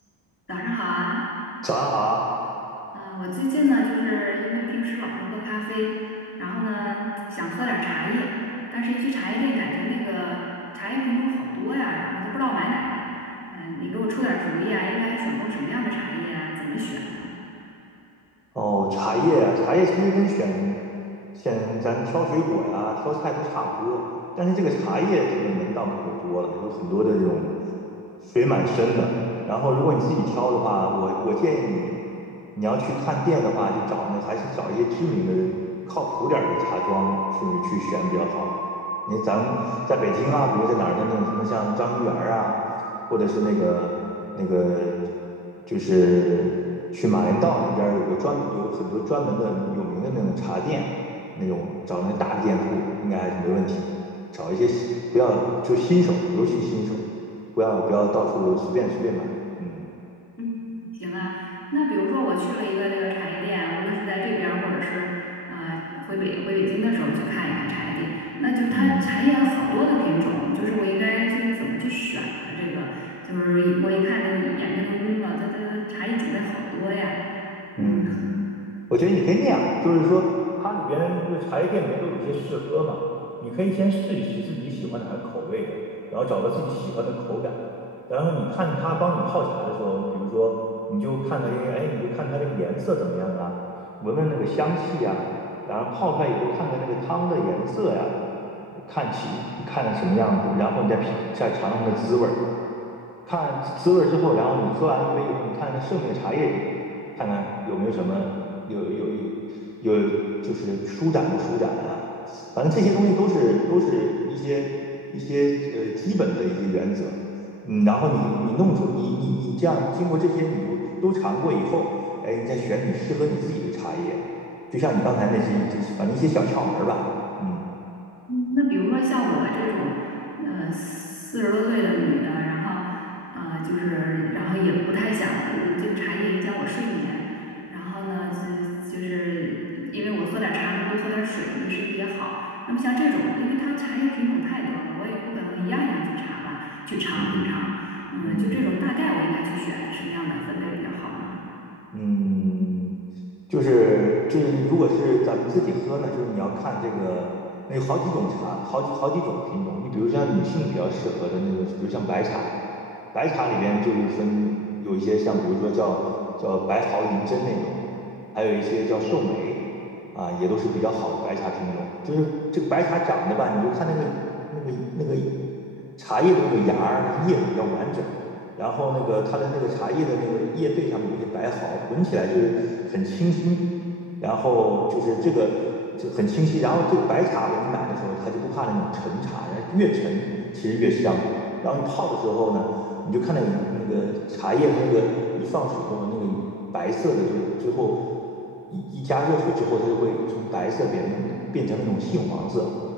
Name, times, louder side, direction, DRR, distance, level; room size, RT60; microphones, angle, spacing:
voice 1, 0.5-1.2 2.9-8.3 8.7-10.4 10.7-17.3 60.4-60.6 60.9-77.5 77.8-78.2 128.3-151.4, equal, 25° left, -4 dB, 2.1 m, -25 dB
voice 2, 1.6-2.2 18.5-20.8 21.3-24.0 24.4-27.5 28.3-29.1 29.5-31.9 32.6-35.6 35.9-38.5 39.1-42.6 43.1-43.9 44.4-44.9 45.7-46.5 46.9-50.9 51.4-53.9 54.3-57.0 57.6-59.3 59.6-59.8 68.7-69.1 77.8-78.2 78.9-80.3 80.6-83.0 83.4-85.8 86.1-87.5 88.1-90.5 90.9-93.5 94.0-95.2 95.7-98.1 98.7-102.4 103.3-106.8 107.2-108.3 108.7-109.3 109.8-110.2 110.4-114.7 115.1-117.2 117.6-121.9 122.2-124.2 124.7-127.0 127.4-127.7 147.1-147.4 148.2-148.6 151.9-152.9 153.5-157.3 157.7-162.5 163.1-166.0 166.4-167.8 168.3-169.6 170.1-174.2 174.5-175.3 176.0-178.1 178.6-183.7 184.2-185.5 185.9-191.3 191.6-192.7 193.0-195.1 195.4-198.0 198.7-202.7, equal, ahead, -4 dB, 0.8 m, -23 dB
sound 1, 36.1-44.1, left 1 dB, 45° left, 2.3 m, -32 dB
7.4 x 6.8 x 6.4 m, 2.9 s
wide cardioid pair, 140°, 48 cm